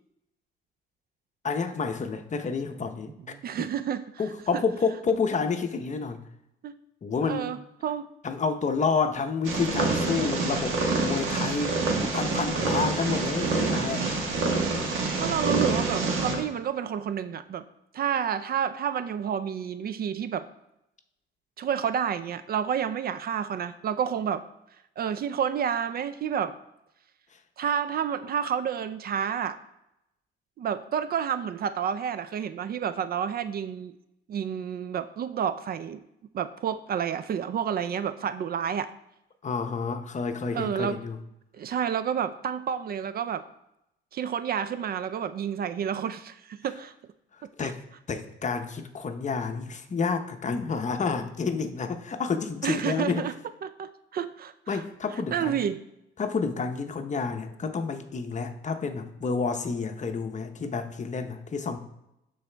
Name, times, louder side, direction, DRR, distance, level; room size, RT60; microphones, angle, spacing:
voice 1, 1.4-3.1 4.2-6.2 7.0-7.6 8.2-14.1 39.4-41.2 47.6-47.8 48.1-53.3 54.7-55.6 56.2-61.8, left 5 dB, 35° left, 7 dB, 0.8 m, -29 dB
voice 2, 3.3-4.0 4.5-4.6 6.6-6.7 7.2-7.6 7.8-8.1 15.2-17.6 17.9-20.5 21.6-24.4 25.0-26.5 27.6-29.6 30.6-33.9 34.3-36.0 36.3-38.9 40.5-41.0 41.5-43.4 44.1-46.9 47.6-47.7 52.6-53.3 53.6-54.8 55.3-55.8, right 8 dB, 50° right, 13 dB, 0.4 m, -30 dB
Purr, 9.4-16.3, right 3 dB, 90° right, 1.4 m, -27 dB
12.0 x 4.1 x 3.3 m, 0.85 s
cardioid pair, 90°, 20 cm